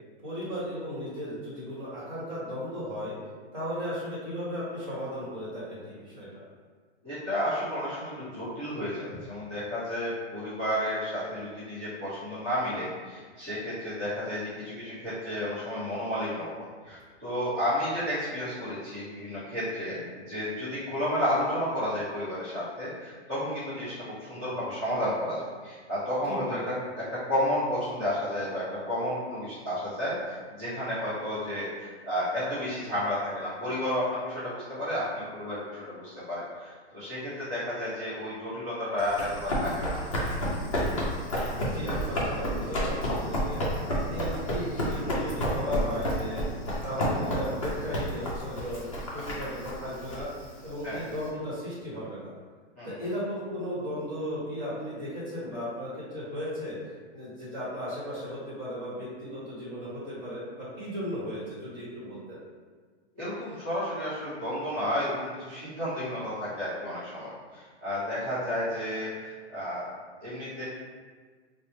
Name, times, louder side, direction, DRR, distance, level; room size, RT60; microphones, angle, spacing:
voice 1, 0.2-3.1 3.5-6.4 26.3-26.6 41.6-43.6 44.1-46.4 46.8-50.3 50.6-52.3 52.8-56.8 57.1-62.4, equal, 25° right, -10 dB, 1.1 m, -35 dB
voice 2, 7.0-16.5 16.8-40.0 50.8-51.0 52.8-52.9 63.1-69.9 70.2-70.6, equal, 5° right, -22 dB, 0.7 m, -32 dB
Run, 39.0-51.3, equal, 30° left, 0.5 m, -30 dB
4.3 x 2.0 x 3.1 m, 1.5 s
hypercardioid pair, 180°, 34 cm